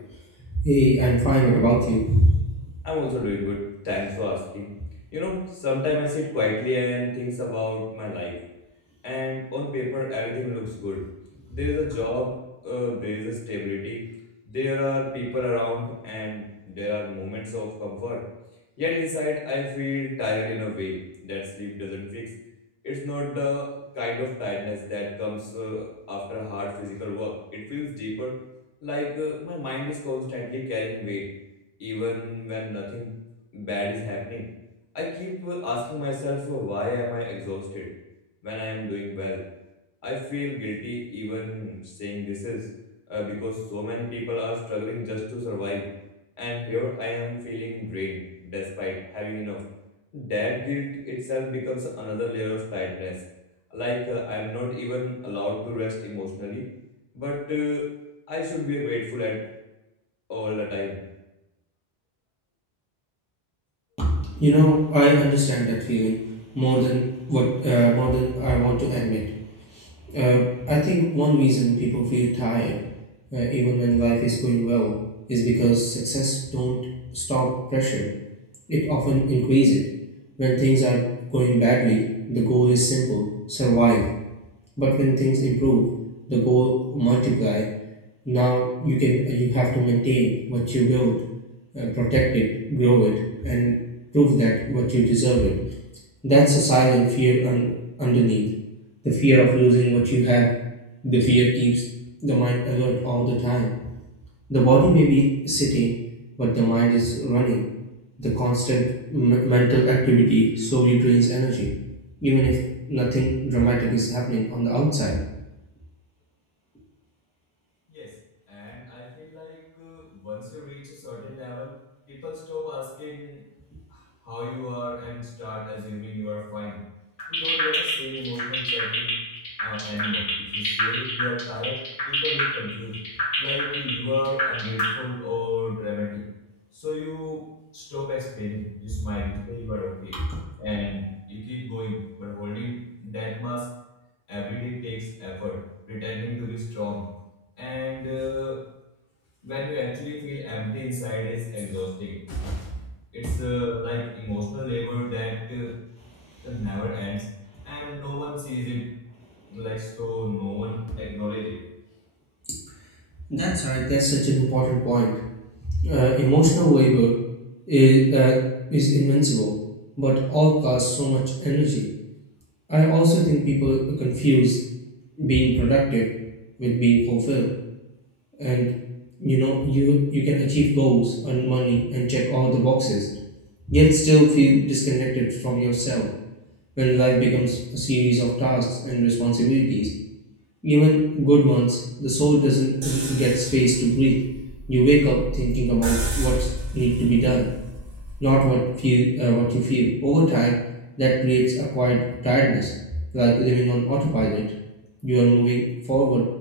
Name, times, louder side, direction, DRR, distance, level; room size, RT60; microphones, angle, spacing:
voice 1, 0.6-2.3 64.0-66.2 66.5-67.0 67.3-69.2 69.7-69.9 70.1-72.8 73.3-74.9 75.3-76.8 77.1-78.1 78.7-79.8 80.4-81.0 81.3-82.0 82.3-84.0 84.8-85.9 86.3-87.6 88.2-91.1 91.7-93.1 93.4-93.8 94.1-95.5 96.2-97.7 98.0-98.4 99.0-100.5 101.0-101.8 102.2-103.7 104.5-105.9 106.4-107.6 108.2-108.8 109.1-111.7 112.2-112.6 112.9-115.2 140.1-140.2 153.2-153.3 163.3-165.1 165.6-167.1 167.7-168.4 168.7-169.5 170.0-171.9 172.7-174.6 175.2-176.1 176.6-177.5 178.4-178.7 179.2-183.1 183.7-186.1 186.8-189.9 190.6-194.1 194.7-197.4 198.2-200.5 201.0-202.7 203.1-204.4 205.0-206.2, right 1 dB, 10° left, -7 dB, 0.5 m, -20 dB
voice 2, 2.8-4.7 5.1-8.3 9.0-11.0 11.5-12.3 12.6-14.0 14.5-18.2 18.8-21.0 21.2-22.2 22.8-28.3 28.8-31.2 31.8-33.1 33.5-34.4 34.9-37.9 38.4-39.4 40.0-42.6 43.1-45.8 46.4-49.6 50.1-53.1 53.7-56.6 57.1-57.8 58.3-59.4 60.3-61.0 117.9-118.1 118.5-121.8 122.1-123.4 124.2-126.8 127.3-129.1 129.6-132.9 133.4-136.2 136.7-137.4 137.7-140.2 140.6-143.7 144.3-147.1 147.6-148.6 149.4-152.7 153.1-155.7 156.4-157.3 157.6-158.9 159.5-161.6, left 2 dB, 85° left, -4 dB, 1.1 m, -30 dB
sound 1, 127.2-134.8, left 2 dB, 55° left, 1.1 m, -26 dB
pancarte-tole, 192.8-198.6, right 1 dB, 65° right, 0.9 m, -30 dB
2.8 x 2.1 x 2.3 m, 0.95 s
omnidirectional pair, 1.1 m